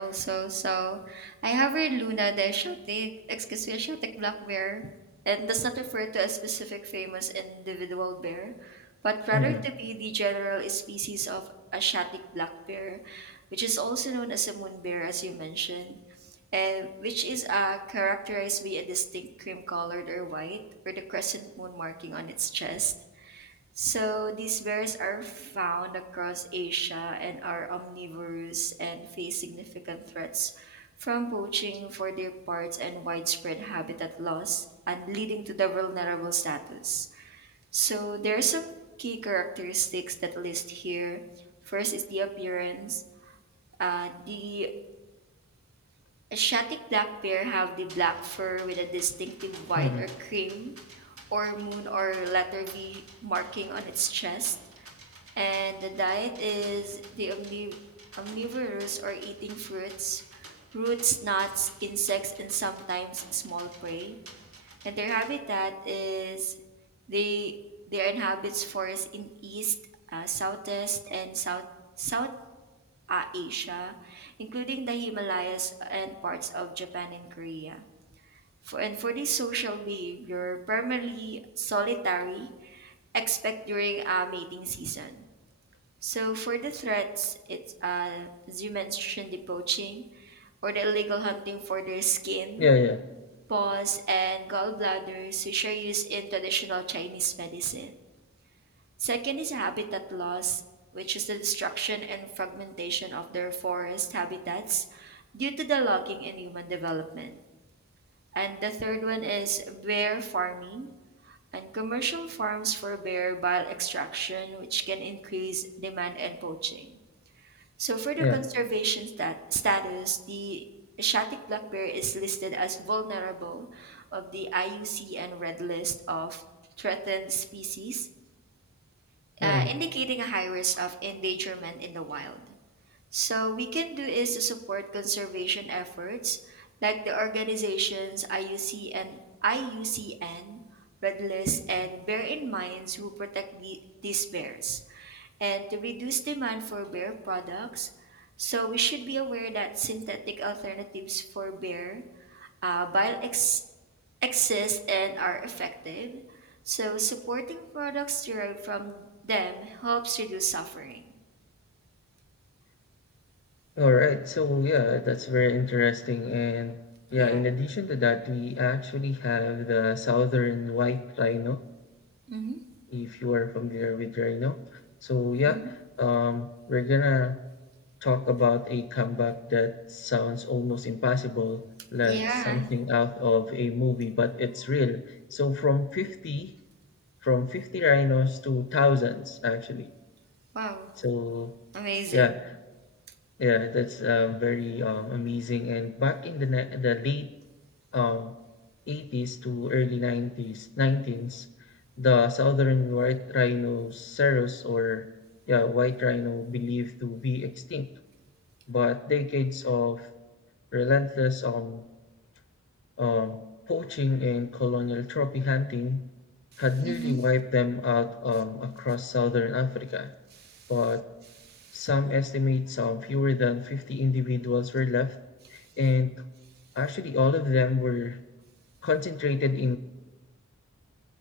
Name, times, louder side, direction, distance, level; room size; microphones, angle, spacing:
voice 1, 0.0-4.9 5.3-11.4 11.7-12.0 12.3-16.0 16.5-20.6 20.9-22.9 23.2-38.7 39.0-41.2 41.7-43.3 43.8-44.7 46.3-54.6 55.4-57.7 58.2-64.2 64.8-66.5 67.1-67.5 67.9-69.7 70.1-71.6 72.0-72.3 73.1-77.8 78.7-85.3 86.0-92.7 93.5-97.9 99.0-100.6 100.9-107.4 108.3-110.9 111.2-116.9 117.8-120.6 121.0-126.4 126.8-128.1 129.4-132.4 133.1-140.6 141.0-143.8 144.0-152.0 152.3-153.6 154.2-156.4 156.7-161.0 167.2-167.4 172.3-172.6 175.5-175.7 182.0-182.7 190.5-190.9 191.7-192.3 216.5-217.2 220.5-220.7 221.5-221.8, right 4 dB, 45° right, 0.8 m, -31 dB
sound 1, 47.9-65.3, right 2 dB, 75° right, 2.1 m, -50 dB
voice 2, 92.6-93.1 118.2-118.4 129.4-129.7 163.8-166.8 167.1-171.6 172.9-177.4 178.0-181.7 181.9-186.5 187.2-189.9 191.0-191.5 192.1-192.5 193.4-197.3 197.9-198.4 198.9-201.5 202.0-205.1 205.5-207.9 208.7-210.1 210.7-211.9 213.0-213.4 213.7-216.0 216.6-220.1 220.7-221.1 221.7-225.2 225.5-226.2 226.8-228.2 228.8-229.8, left 4 dB, 50° left, 0.4 m, -26 dB
23.5 x 8.0 x 5.1 m
head